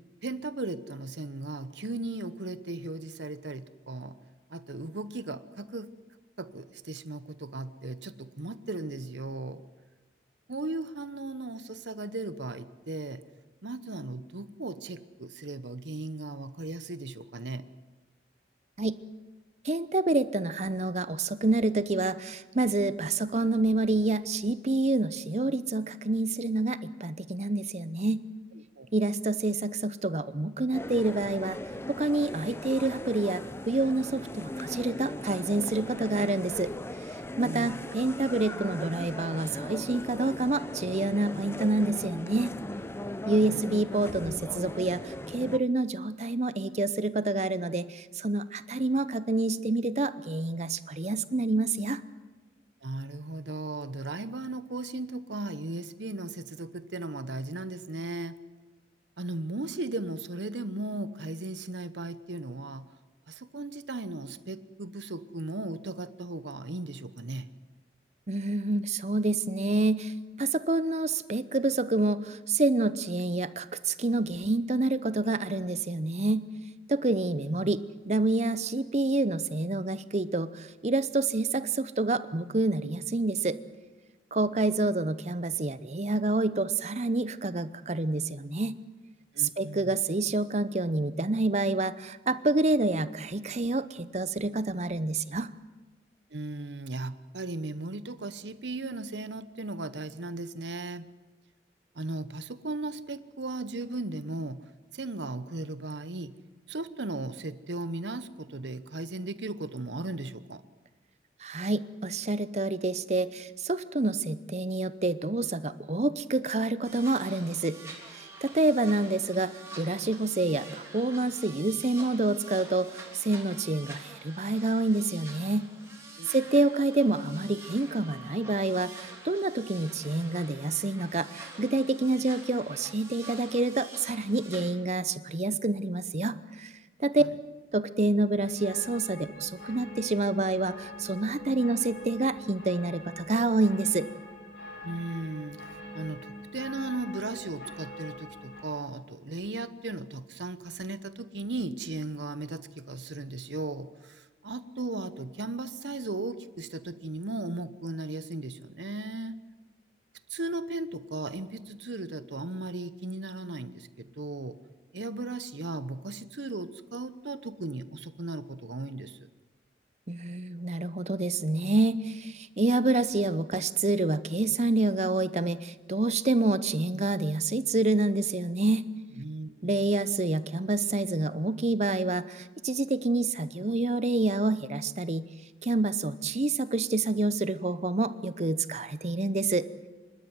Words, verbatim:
ペンタブレットの線が急に遅れて表示されたりとか、あと動きがカクカクカクしてしまうことがあって、ちょっと困ってるんですよ。こういう反応の遅さが出る場合って、まずあの、どこをチェックすれば原因がわかりやすいでしょうかね。はい。ペンタブレットの反応が遅くなるときは、まずパソコンのメモリーや シーピーユー の使用率を確認するのが一般的なんですよね。イラスト制作ソフトが重くなっている場合は、他に空いているアプリや不要なソフトを閉じると改善することがあるんです。また、うん。ペンタブレットのドライバーが最新かどうかも重要なポイントなんですよね。ユーエスビー ポートの接続やケーブルの状態も影響することがあるので、そのあたりも確認してみると原因が絞りやすくなりますよ。なるほど。ドライバーの更新とか ユーエスビー の接続っていうのも大事なんですね。あの、もしでもそれでも改善しない場合っていうのは、パソコン自体のスペック不足も疑った方がいいんでしょうかね。うーん、そうですね。パソコンのスペック不足も線の遅延やカクつきの原因となることがあるんですよね。特にメモリ、ラムや シーピーユー の性能が低いとイラスト制作ソフトが重くなりやすいんです。高解像度のキャンバスやレイヤーが多いとさらに負荷がかかるんですよね。うんスペックがうん。推奨環境に満たない場合は、アップグレードや買い替えを検討することもあるんですよ。うーん、やっぱりメモリとか シーピーユー の性能っていうのが大事なんですね。あの、パソコンのスペックは十分でも、線が遅れる場合、ソフトの設定を見直すことで改善できることもあるんでしょうか？はい、おっしゃる通りでして、ソフトの設定によって動作が大きく変わることもあるんです。例えばなんですが、ブラシ補正やパフォーマンス優先モードを使うと、線の遅延が減る場合が多いんですよね。設定を変えてもあまり変化がない場合は、どんな時に遅延が出やすいのか、具体的な状況を教えていただけると、さらに原因が絞りやすくなりますよ。例えば、はい。特定のブラシや操作で遅くなってしまう場合は、そのあたりの設定がヒントになることが多いんです。うーん、あの、特定のあのブラシを使ってる時とか、あとレイヤーっていうのをたくさん重ねた時に遅延が目立つ気がするんですよ。あとは、あとキャンバスサイズを大きくした時にも重くなりやすいんですよね。普通のペンとか鉛筆ツールだとあんまり気にならないんですけど、エアブラシやぼかしツールを使うと特に遅くなることが多いんです。うーん、なるほどですね。エアブラシやぼかしツールは計算量が多いため、どうしても遅延が出やすいツールなんですよね。うん。レイヤー数やキャンバスサイズが大きい場合は、一時的に作業用レイヤーを減らしたり、キャンバスを小さくして作業する方法もよく使われているんです。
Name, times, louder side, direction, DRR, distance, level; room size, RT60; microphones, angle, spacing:
voice 1, 0.2-4.1 4.5-5.9 6.4-9.6 10.5-13.2 13.6-17.6 28.8-28.9 37.4-37.8 43.3-43.6 52.8-58.4 59.2-62.9 63.3-67.5 77.4-77.7 89.3-89.9 96.3-101.1 102.0-104.6 104.9-106.3 106.7-110.6 126.2-126.3 137.1-137.3 144.8-145.6 145.9-159.4 160.3-164.6 164.9-169.2 179.2-179.8, right 2 dB, 80° right, 14 dB, 1.0 m, -36 dB
voice 2, 19.6-28.3 28.9-31.6 31.9-36.7 37.1-42.5 43.3-52.0 68.3-70.1 70.4-76.5 76.9-83.6 84.3-88.8 89.4-95.5 111.4-117.8 118.1-125.7 126.3-136.7 137.0-137.2 137.7-144.1 170.1-178.9 179.6-185.2 185.6-189.7, right 2 dB, 40° right, 15 dB, 0.8 m, -28 dB
sound 1, 30.7-45.6, left 1 dB, 15° left, 0.6 m, -39 dB
sound 2, 116.9-134.7, right 3 dB, 15° right, 3.1 m, -47 dB
sound 3, 138.3-148.6, left 1 dB, 90° left, 6.4 m, -44 dB
26.5 x 12.5 x 9.4 m, 1.3 s
head